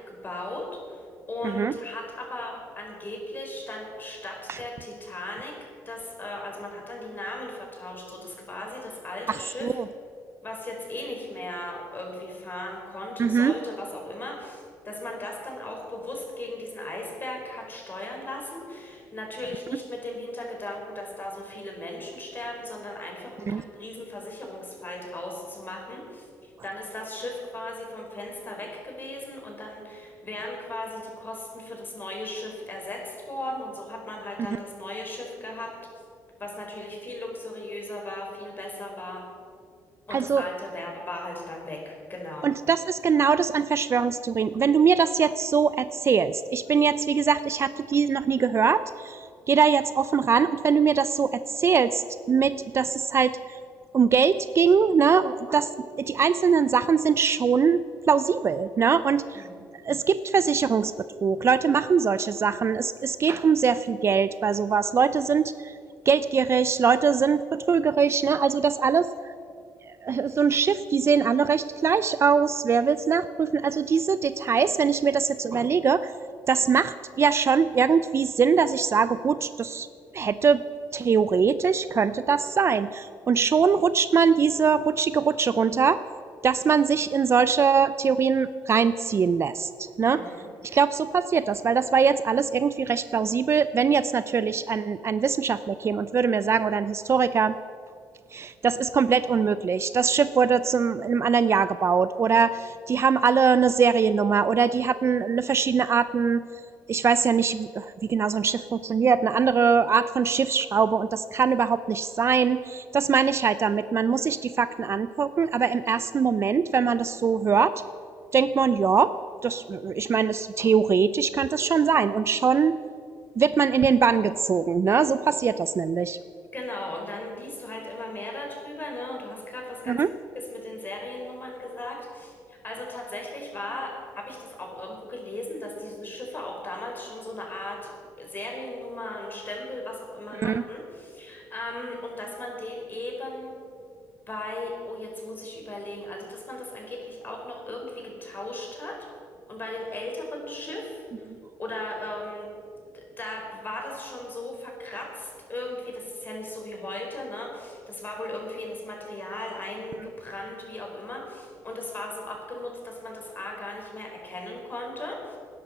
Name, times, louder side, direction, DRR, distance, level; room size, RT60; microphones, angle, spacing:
voice 1, 0.1-5.5 5.8-9.8 10.4-35.7 36.4-39.2 40.1-42.5 59.3-59.6 90.0-90.5 126.5-130.0 130.3-133.9 134.1-137.9 138.2-143.5 144.3-148.9 149.5-151.3 151.6-152.5 152.9-165.4, left 1 dB, 30° left, 0 dB, 4.6 m, -37 dB
voice 2, 9.3-9.9 13.2-13.5 23.5-23.6 40.1-40.4 42.4-53.6 53.9-55.7 56.0-59.4 59.8-65.7 66.1-69.1 69.9-76.1 76.5-79.9 80.1-80.6 80.9-86.0 86.4-90.2 90.7-97.6 98.3-106.4 106.9-117.8 118.3-119.2 119.4-122.7 123.4-126.2 129.9-130.1 140.4-140.6, right 6 dB, 40° right, 14 dB, 0.5 m, -22 dB
18.5 x 10.0 x 5.6 m, 2.4 s
cardioid pair, 80°, 7 cm